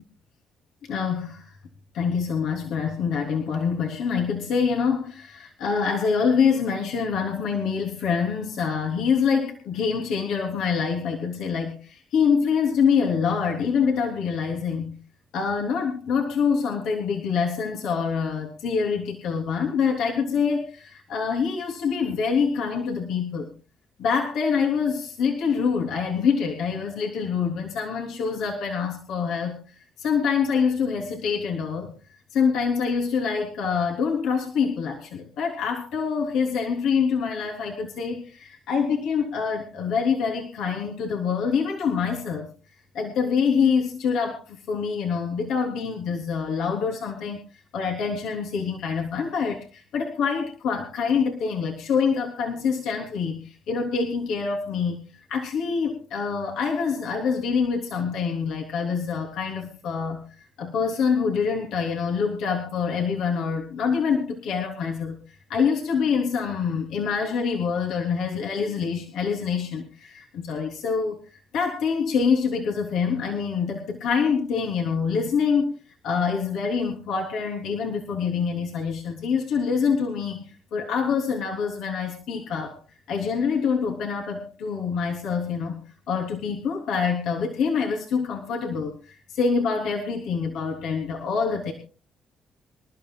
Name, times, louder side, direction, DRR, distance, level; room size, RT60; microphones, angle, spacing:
voice 1, 0.8-1.5 1.9-15.0 15.3-23.5 24.0-31.9 32.3-42.5 42.9-47.4 47.7-60.2 60.6-65.2 65.5-71.2 71.5-75.7 76.0-82.8 83.1-85.8 86.1-91.7, left 6 dB, 85° left, 1 dB, 3.2 m, -25 dB
27.0 x 13.0 x 2.3 m, 0.36 s
cardioid pair, 90°, 0 cm